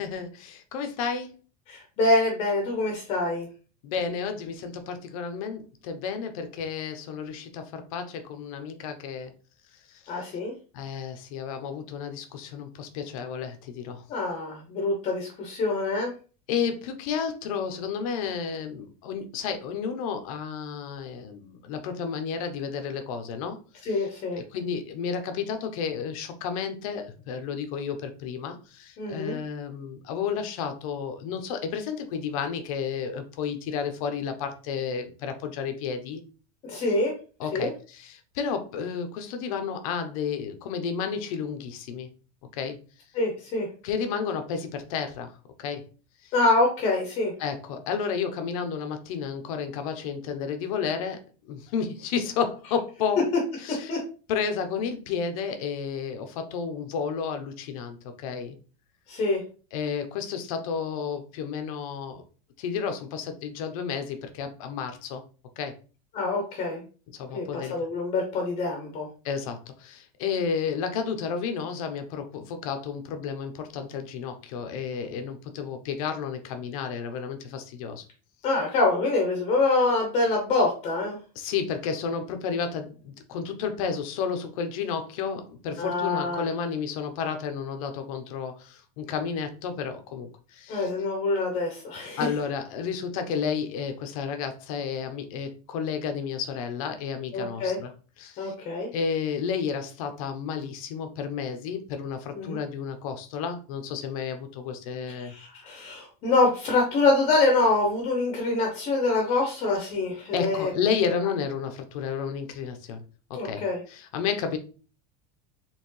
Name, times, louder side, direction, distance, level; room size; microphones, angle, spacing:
voice 1, 0.0-1.4 3.8-9.3 9.9-10.4 10.7-14.0 16.5-24.1 24.4-36.2 37.4-42.1 42.5-42.8 43.8-45.9 46.2-46.3 47.4-53.2 53.6-54.0 54.3-58.6 59.7-62.2 62.6-65.3 65.6-65.8 67.1-67.7 69.2-78.0 81.4-90.9 92.2-97.9 98.2-98.5 98.9-105.3 110.3-113.0 113.3-114.6, left 6 dB, 60° left, 0.9 m, -32 dB
voice 2, 1.7-3.5 10.1-10.5 14.1-16.1 23.8-24.4 29.0-29.3 36.6-37.1 37.5-37.7 43.1-43.7 46.3-47.3 53.7-54.0 59.1-59.4 66.1-66.8 67.3-69.1 78.4-81.2 85.8-86.5 90.7-92.3 97.3-97.8 98.4-98.9 102.3-102.6 105.1-111.1 113.4-113.8, left 2 dB, 30° left, 0.9 m, -25 dB
4.5 x 3.2 x 3.2 m
supercardioid pair, 175°, 20 cm